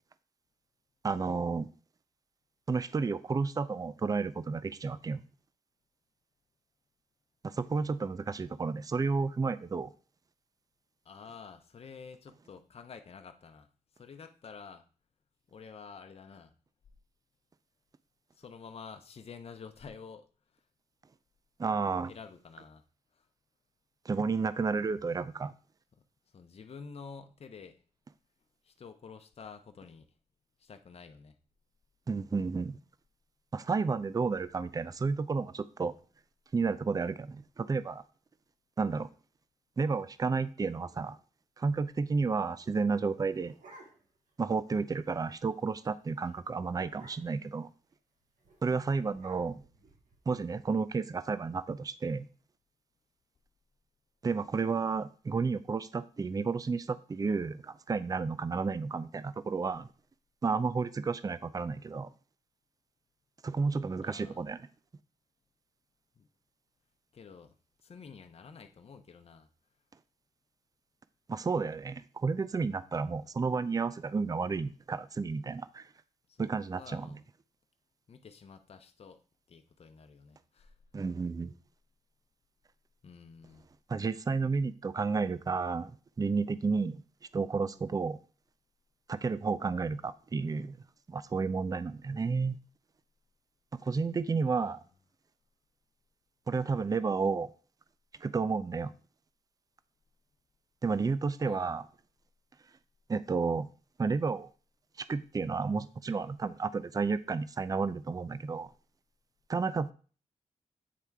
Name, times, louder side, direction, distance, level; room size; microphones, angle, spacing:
voice 1, 1.0-1.7 2.7-5.2 7.4-9.9 21.6-22.1 24.1-25.5 32.1-32.8 33.5-35.9 36.5-38.0 38.8-39.1 39.8-41.2 41.6-43.5 44.4-47.7 48.6-49.6 50.3-52.2 54.2-59.9 60.4-62.1 63.4-64.6 71.3-75.9 76.4-77.1 80.9-81.5 83.9-87.0 87.3-88.2 89.1-90.8 91.1-92.6 93.7-94.8 96.5-97.5 98.2-98.9 100.8-101.8 103.1-103.7 104.0-104.5 105.0-108.7 109.5-109.9, right 4 dB, 30° right, 0.4 m, -31 dB
voice 2, 11.0-14.8 15.5-16.5 18.3-20.3 20.5-20.6 22.1-22.8 23.1-23.3 26.3-27.8 28.6-30.1 30.6-31.4 64.0-64.4 66.2-66.3 67.1-67.5 67.8-69.5 76.3-77.2 78.1-79.2 79.5-80.7 83.0-83.7 94.5-94.7 101.5-101.7, left 5 dB, 50° left, 0.8 m, -49 dB
Loud dog bark, 43.1-44.3 44.7-44.8 45.0-45.4 45.7-45.9 46.2-46.3 46.9-47.5 48.4-50.5, right 2 dB, 85° right, 1.9 m, -57 dB
8.5 x 3.4 x 4.7 m
cardioid pair, 70°, 13 cm